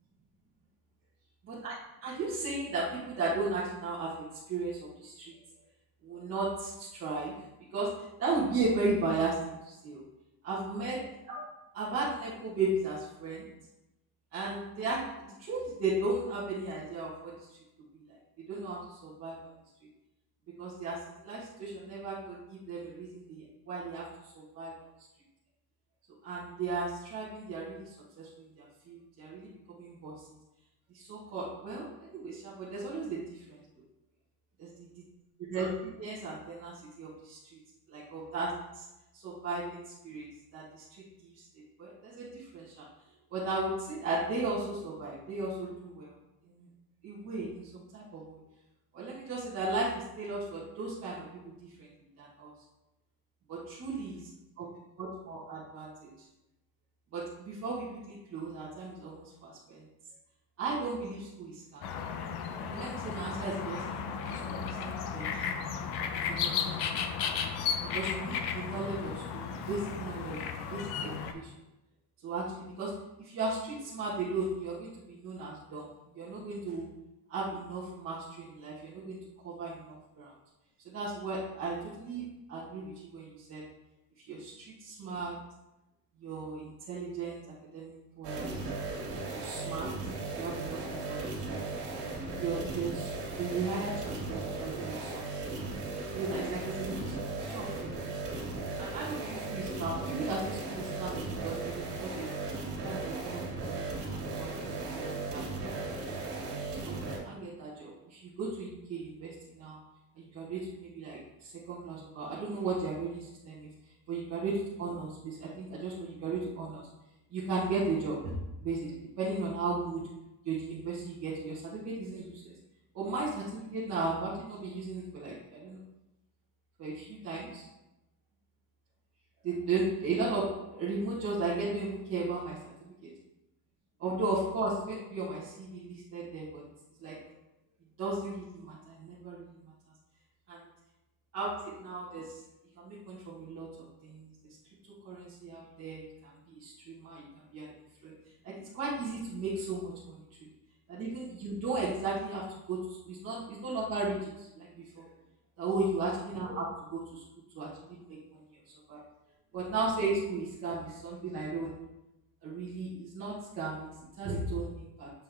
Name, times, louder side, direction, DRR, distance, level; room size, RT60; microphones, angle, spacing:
voice 1, 2.0-4.2 4.5-5.4 6.0-7.4 7.7-7.9 8.2-10.0 10.4-11.0 11.3-11.4 11.7-13.5 14.3-17.3 18.0-18.2 18.5-19.4 20.6-24.7 26.2-29.5 29.8-30.1 30.9-33.6 34.6-34.7 35.5-37.6 37.9-38.8 39.1-40.3 40.5-40.8 41.2-41.4 41.8-42.8 43.3-46.1 46.6-46.7 47.0-48.4 48.9-51.9 52.2-52.5 53.5-54.2 54.6-54.7 55.0-56.1 57.1-59.9 60.6-61.9 62.7-64.2 64.4-65.3 66.2-67.0 67.9-70.4 70.7-71.5 72.2-72.9 73.2-75.9 76.1-76.9 77.3-79.2 79.4-80.3 80.8-83.6 84.3-85.4 86.2-87.4 87.7-88.5 89.3-89.9 90.3-91.6 92.2-95.5 96.1-98.2 98.8-102.3 102.8-105.5 106.0-109.8 110.2-113.7 114.1-116.9 117.3-118.3 118.6-118.9 119.2-120.0 120.4-122.5 122.9-125.8 126.8-127.7 129.4-133.1 134.0-136.6 137.0-137.2 138.0-139.7 140.5-140.6 141.3-142.4 142.8-143.7 144.0-144.3 145.0-147.7 148.0-148.1 148.4-150.5 150.9-154.7 154.9-155.1 155.6-157.2 157.5-158.4 158.9-159.0 159.5-161.7 162.4-163.9 164.2-165.1, right 3 dB, 40° right, -9 dB, 1.3 m, -36 dB
sound 1, 61.8-71.3, left 7 dB, 65° left, 0.7 m, -34 dB
sound 2, 88.2-107.2, right 3 dB, 65° right, 2.2 m, -37 dB
7.5 x 4.4 x 3.4 m, 0.94 s
cardioid pair, 170°, 40 cm